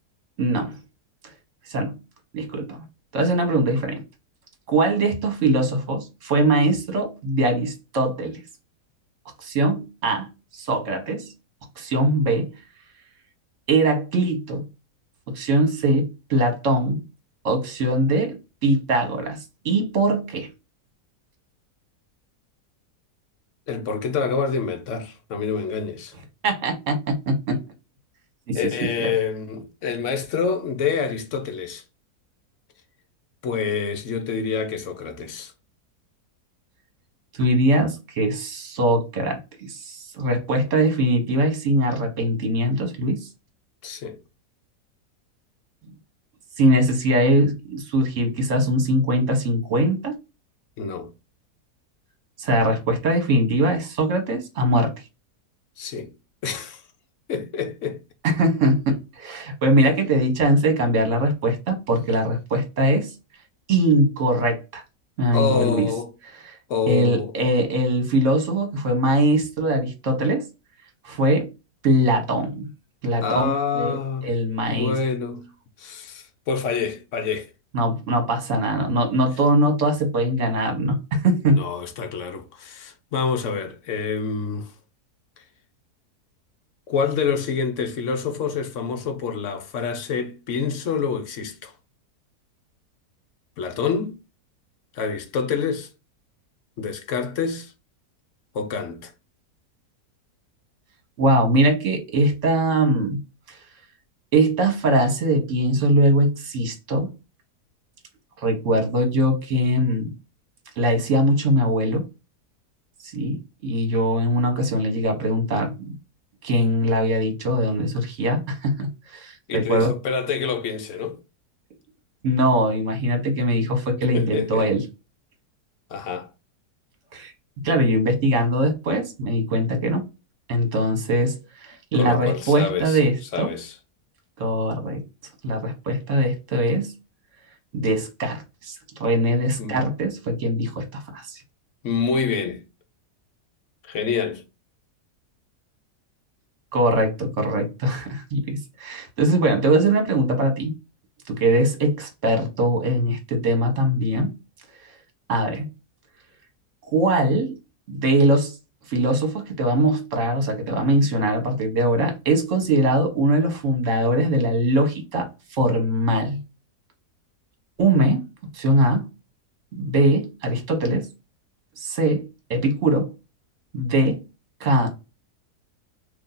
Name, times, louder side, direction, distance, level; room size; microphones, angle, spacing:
voice 1, 0.4-0.8 1.7-2.0 2.3-2.8 3.1-4.0 4.7-8.4 9.4-11.3 11.8-12.6 13.7-14.7 15.3-17.0 17.4-20.5 26.4-27.6 28.5-29.1 37.3-43.3 46.6-50.2 52.4-54.9 58.2-63.1 63.7-64.8 65.2-65.9 66.5-66.6 66.8-70.5 71.0-71.5 71.8-72.7 73.0-75.0 77.7-81.6 101.2-103.2 103.5-103.6 104.3-107.1 108.4-110.1 110.8-112.1 113.0-115.9 116.4-120.0 122.2-124.9 127.1-130.0 130.5-133.5 134.4-135.0 135.4-136.9 137.7-141.4 146.7-150.7 151.3-154.4 155.3-155.7 156.9-157.6 157.9-158.6 158.9-166.4 167.8-168.3 168.5-169.1 169.7-171.1 171.8-173.1 173.7-174.2 174.6-174.9, right 1 dB, 50° right, 1.3 m, -21 dB
voice 2, 23.7-26.1 28.5-31.8 33.4-35.5 43.8-44.2 50.8-51.1 55.8-56.1 56.4-56.8 57.3-58.0 65.3-66.1 66.7-67.3 73.2-74.3 74.7-75.5 75.8-77.5 81.5-84.7 86.9-91.7 93.6-94.2 94.9-95.9 96.8-97.7 98.5-99.1 119.5-121.2 124.1-124.7 125.9-126.3 131.9-133.0 133.3-133.7 139.6-139.9 141.8-142.6 143.9-144.4, left 5 dB, 60° left, 0.9 m, -27 dB
2.9 x 2.7 x 3.7 m
omnidirectional pair, 1.8 m